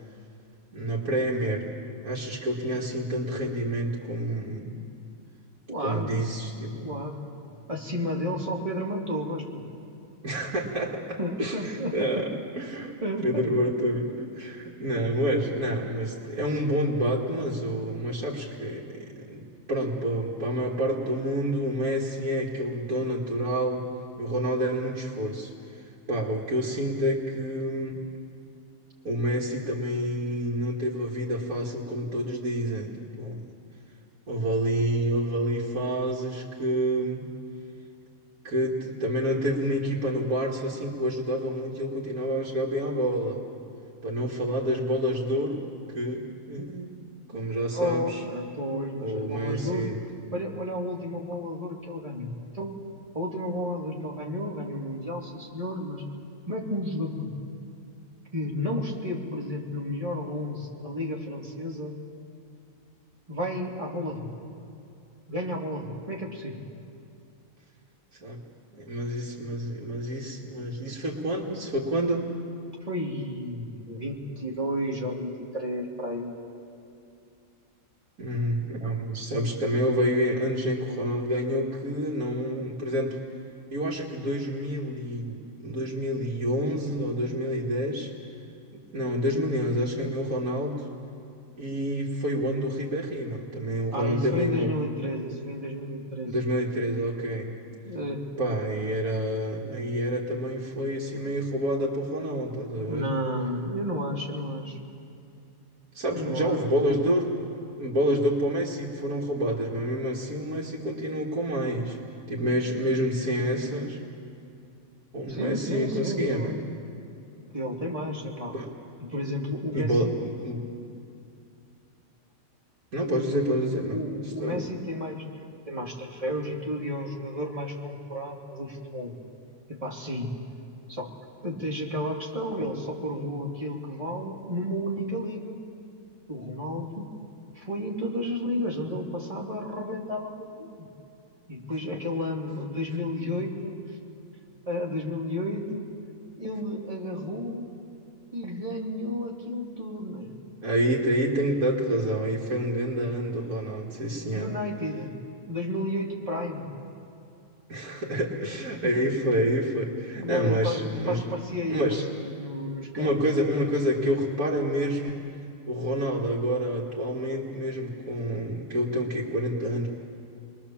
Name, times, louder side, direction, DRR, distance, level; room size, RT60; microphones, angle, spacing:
voice 1, 0.7-1.7 2.0-4.8 5.8-7.0 10.2-12.3 12.6-13.0 13.2-19.4 19.7-23.9 24.2-25.5 26.1-28.0 29.0-33.5 34.3-37.3 38.4-43.4 44.0-47.0 47.3-48.2 49.0-50.0 68.2-68.4 68.7-72.2 78.2-83.2 83.7-88.1 88.7-90.9 91.6-94.8 96.3-97.5 98.4-103.1 105.9-107.3 107.8-112.0 112.3-114.0 115.1-116.6 118.5-118.7 119.7-120.6 122.9-124.0 124.4-124.7 150.6-154.5 157.7-161.2 161.7-162.0 163.0-165.3 165.7-169.9, equal, 80° right, -4 dB, 2.7 m, -28 dB
voice 2, 5.7-6.2 6.8-7.2 7.7-9.7 11.2-12.2 13.0-13.5 47.3-47.4 47.7-49.9 50.3-52.7 53.1-56.0 56.5-57.3 58.3-61.9 63.3-64.3 65.3-66.6 72.8-76.3 93.9-96.4 97.9-98.3 102.9-104.8 106.1-106.8 115.3-116.6 117.4-118.6 119.0-120.1 123.1-125.3 125.6-129.2 129.7-130.3 130.9-131.1 131.4-135.6 136.3-137.1 137.5-140.9 141.5-143.8 144.6-145.9 146.4-147.7 148.3-150.4 154.3-155.2 155.5-156.7 158.8-158.9 160.2-163.1, left 1 dB, 25° right, -2 dB, 2.9 m, -32 dB
29.5 x 22.5 x 7.2 m, 2.5 s
omnidirectional pair, 1.5 m